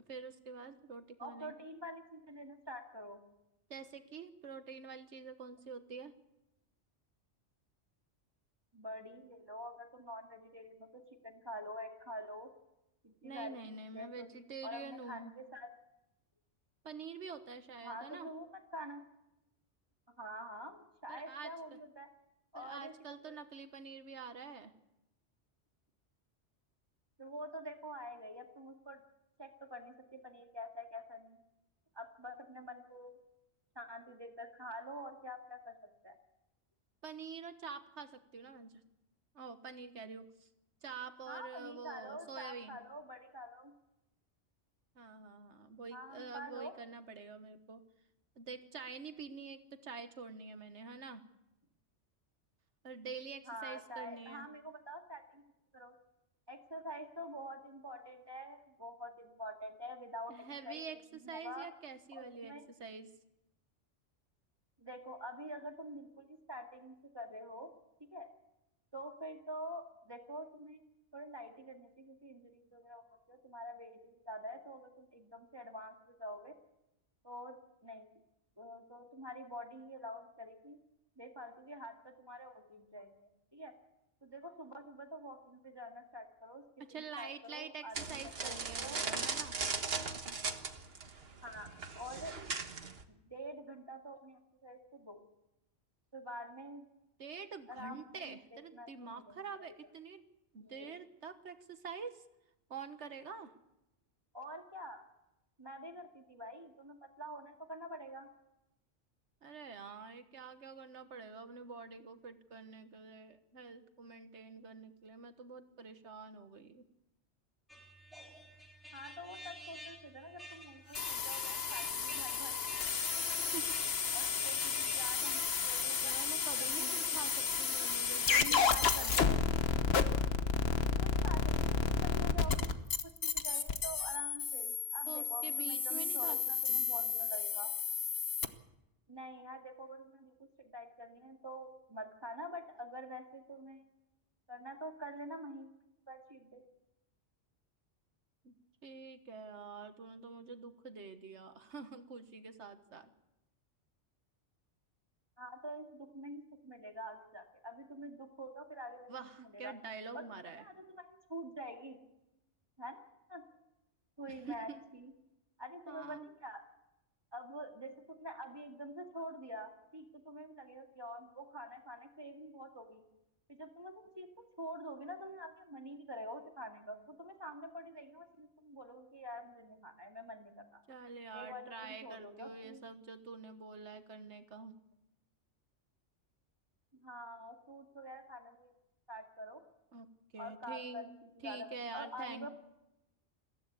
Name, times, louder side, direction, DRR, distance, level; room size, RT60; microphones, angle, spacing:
voice 1, 0.0-1.5 3.7-6.1 13.2-15.3 16.8-18.3 21.1-21.8 22.5-24.7 37.0-38.8 39.3-40.5 40.8-42.8 44.9-47.8 48.4-51.2 52.8-54.5 60.3-61.0 61.3-62.5 62.8-63.1 86.9-89.6 97.2-100.2 100.5-102.2 102.7-103.5 109.4-116.8 123.4-123.7 126.0-129.2 135.1-136.4 136.7-136.8 148.4-148.6 148.8-153.1 159.1-160.6 164.3-164.8 165.9-166.3 180.9-184.7 189.9-191.1 191.4-192.5, right 5 dB, 75° right, 9 dB, 1.6 m, -47 dB
voice 2, 1.2-3.2 8.7-12.5 13.0-15.7 17.8-19.0 20.2-22.1 22.5-23.3 27.2-29.0 29.4-31.4 31.9-33.2 33.8-35.7 36.0-36.2 41.3-43.7 45.9-46.7 53.5-55.4 55.7-55.9 56.5-60.8 61.1-61.7 62.1-62.7 64.8-67.7 68.1-68.3 68.9-70.8 71.1-76.5 77.2-78.1 78.6-80.8 81.2-83.7 84.2-86.6 86.9-89.0 91.4-92.3 93.1-95.2 96.1-96.9 97.7-99.8 100.6-100.9 104.3-105.0 105.6-108.3 118.9-122.8 124.1-126.3 126.6-127.2 128.2-129.4 130.9-132.7 133.2-137.7 139.1-143.8 144.5-145.7 146.1-146.6 155.4-159.7 160.1-160.2 160.6-162.0 162.8-163.0 163.3-163.4 164.2-165.1 165.6-166.6 167.3-173.0 173.5-180.8 181.3-182.8 186.9-188.7 189.1-189.6 190.4-192.5, equal, 20° right, 3 dB, 2.1 m, -47 dB
sound 1, 87.9-93.0, right 4 dB, 60° right, 1.6 m, -38 dB
sound 2, 117.7-125.4, right 1 dB, ahead, 3.7 m, -52 dB
sound 3, 121.0-138.5, left 6 dB, 60° left, 1.3 m, -32 dB
22.0 x 16.0 x 8.3 m, 0.91 s
omnidirectional pair, 1.2 m